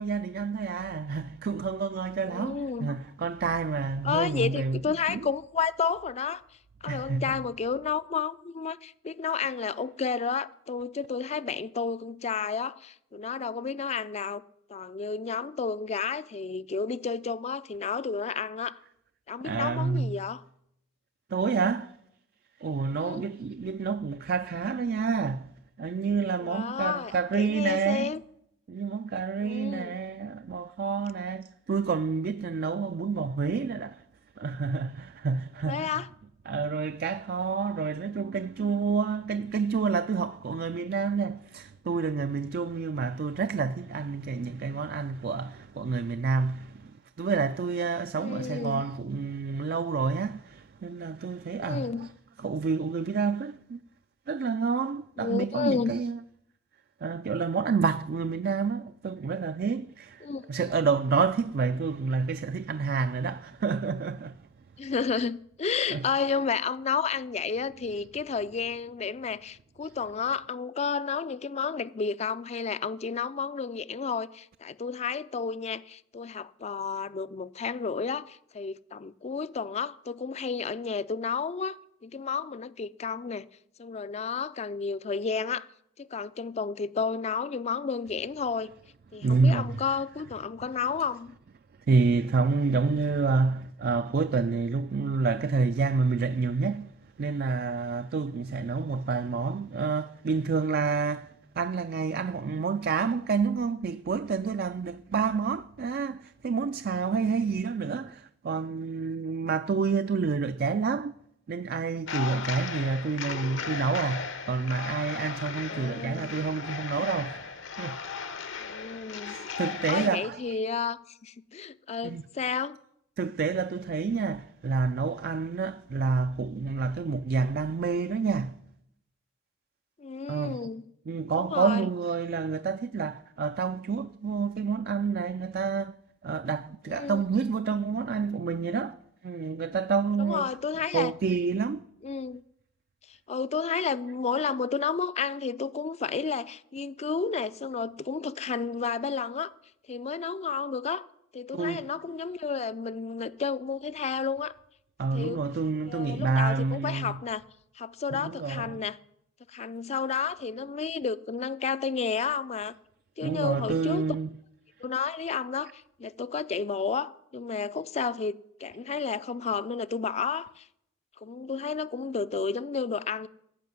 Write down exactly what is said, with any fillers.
Gia đình anh thôi à, cũng không có ngon cho lắm. Ừ. Con trai mà Ơ hơi vậy nặng thì một tôi thấy tí. cũng quá tốt rồi đó. Ông là con trai mà kiểu nấu món má- biết nấu ăn là ok rồi đó. Tôi chứ tôi thấy bạn tôi con trai á, tụi nó đâu có biết nấu ăn đâu. Toàn như nhóm tôi con gái thì kiểu đi chơi chung á thì nấu tụi nó ăn á. Ông biết nấu À, món gì vậy? tối hả? Ồ, nó Ừ. biết biết nấu cũng khá khá đó nha. Ờ, như là món cà, Đó, cà kể ri nghe nè, xem. như món cà ri Ừ. nè, bò kho nè. Tôi còn biết nấu bún bò Huế nữa đó. Thế á? Ờ, rồi cá kho, rồi nói chung canh chua. Canh, canh chua là tôi học của người miền Nam nè. Tôi là người miền Trung nhưng mà tôi rất là thích ăn cái những cái món ăn của của người miền Nam. Với lại tôi ờ, sống ở Sài Ừ. Gòn cũng lâu rồi á, nên là tôi thấy à Ừ. khẩu vị của người Việt Nam rất rất là ngon, đặc biệt có những Ừ. cái ờ, kiểu là món ăn vặt của người miền Nam á, tôi cũng rất là thích. Ừ. Sự ở đầu nói thích vậy tôi cũng là cái sở thích ăn hàng rồi đó. Ơi nhưng mà ông nấu ăn vậy á thì cái thời gian để mà cuối tuần á ông có nấu những cái món đặc biệt không hay là ông chỉ nấu món đơn giản thôi? Tại tôi thấy tôi nha, tôi học ờ, được một tháng rưỡi á thì tầm cuối tuần á tôi cũng hay ở nhà tôi nấu á những cái món mà nó kỳ công nè, xong rồi nó cần nhiều thời gian á, chứ còn trong tuần thì tôi nấu những món đơn giản thôi. Thì không biết Ừm, ông có cuối tuần ông có nấu không? thì không giống như là ờ, cuối tuần thì lúc là cái thời gian mà mình rảnh nhiều nhất nên là tôi cũng sẽ nấu một vài món. Ờ, bình thường là ăn là ngày ăn khoảng món cá món canh đúng không, thì cuối tuần tôi làm được ba món à, cái món xào hay hay gì đó nữa. Còn mà tôi tôi lười rửa chén lắm, nên ai chịu rửa chén thì là tôi tôi nấu à, còn mà ai ăn xong không chịu rửa chén là tôi không tôi không nấu đâu. Ừ. thực tế Ôi là vậy thì ờ, ờ, sao? Thực tế là tôi thấy nha, là nấu ăn á, là cũng là cái một dạng đam mê đó nha. Ờ, Ừ, ừm, đúng có có nhiều rồi. người là người ta thích là, ờ, trau chuốt vô cái món ăn này, người ta, ờ, đặt cả tâm Ừ, huyết vô trong cái món ăn của mình vậy đó. Ừm, người ta đúng trông rồi, tôi thấy là cầu kỳ lắm. ừ, ừ tôi thấy là mỗi lần mà tôi nấu món ăn thì tôi cũng phải là nghiên cứu nè, xong rồi tôi cũng thực hành vài ba lần á thì mới nấu ngon được á. Thì tôi thấy Tôi là nó cũng giống như là mình chơi một môn thể thao luôn á. ờ, Thì đúng rồi, tôi tôi ờ, nghĩ lúc đầu bà thì cũng phải học nè, học sau đó đúng thực rồi, hành nè, thực hành sau đó thì nó mới được nâng cao tay nghề á ông mà. Chứ đúng như rồi, hồi tôi trước tôi tôi nói với ông đó là tôi có chạy bộ á, nhưng mà khúc sau thì cảm thấy là không hợp nên là tôi bỏ. Cũng tôi thấy nó cũng tự tự giống như đồ ăn.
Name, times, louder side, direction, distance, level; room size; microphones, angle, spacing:
voice 1, 0.0-4.8 5.1-5.3 6.9-7.4 19.4-20.1 21.3-21.9 22.6-25.5 25.8-28.1 28.7-34.0 34.4-36.0 36.5-52.1 52.4-53.8 54.3-56.2 57.0-64.4 65.9-66.0 89.2-89.9 91.9-96.9 97.2-101.3 101.6-111.1 111.5-117.5 117.8-118.0 119.2-120.6 122.0-122.3 123.2-128.5 130.3-130.7 131.1-135.9 136.2-138.9 139.2-140.5 140.9-141.8 151.5-151.9 155.0-157.2 158.1-158.8 163.2-164.3, right 5 dB, 50° right, 0.4 m, -28 dB
voice 2, 2.2-3.0 4.0-6.4 6.8-14.4 14.7-18.8 19.3-20.4 23.0-23.2 26.4-28.2 29.4-30.0 35.7-36.1 48.2-48.8 51.6-52.1 55.2-55.9 60.2-60.5 64.8-83.5 83.8-85.7 86.0-88.7 89.1-91.3 115.7-116.3 118.6-119.4 119.9-122.8 130.0-130.8 131.4-131.9 136.9-137.2 140.2-141.1 142.0-142.4 143.1-149.5 149.9-151.0 151.3-154.5 155.1-155.5 155.8-157.4 157.8-159.0 159.5-162.8 163.2-164.0 164.8-170.7 171.2-173.3, left 5 dB, 35° left, 0.4 m, -31 dB
sound 1, 112.1-120.1, left 5 dB, 70° left, 0.9 m, -36 dB
15.0 x 5.9 x 9.2 m
head